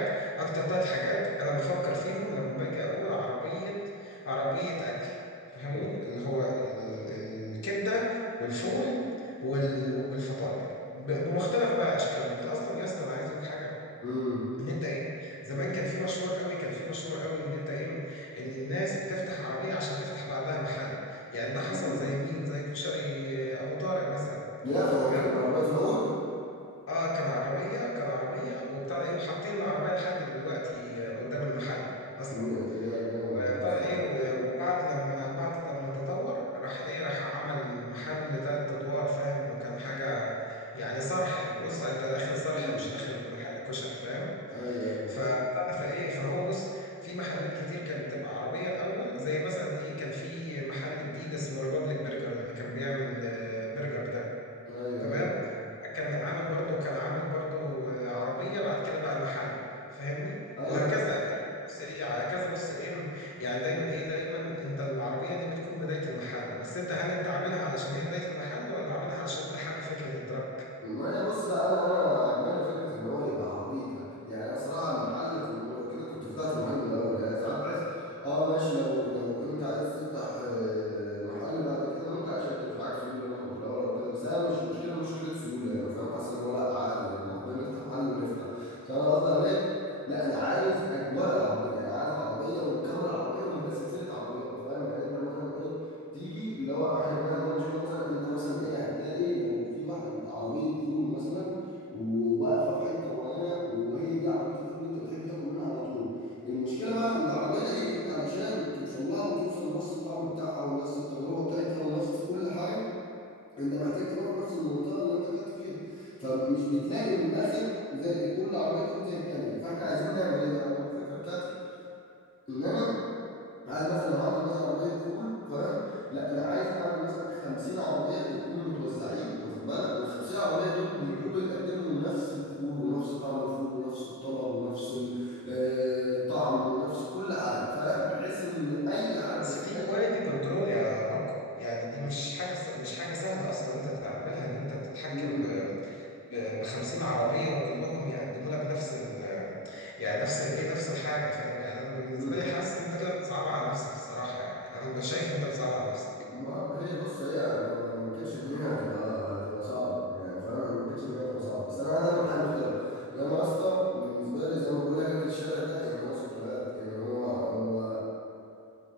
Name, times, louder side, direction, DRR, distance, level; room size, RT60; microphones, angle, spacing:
voice 1, 0.0-5.1 5.5-13.7 14.6-24.4 25.0-25.3 26.9-31.9 32.2-32.5 33.2-44.3 44.9-54.3 55.0-55.4 55.8-59.6 59.9-61.4 61.6-70.7 131.1-131.3 139.4-156.1, left 1 dB, 60° left, -3 dB, 0.6 m, -32 dB
voice 2, 14.0-14.5 21.7-22.0 24.6-26.2 32.3-33.9 42.5-42.8 44.5-45.2 54.7-55.2 60.6-61.0 70.8-89.7 90.1-95.8 96.1-101.6 101.9-106.2 106.4-112.8 113.6-121.5 122.5-123.0 123.7-139.8 145.1-145.6 152.1-152.4 156.3-168.0, left 1 dB, 20° left, -13 dB, 0.8 m, -31 dB
3.7 x 2.5 x 3.2 m, 2.5 s
head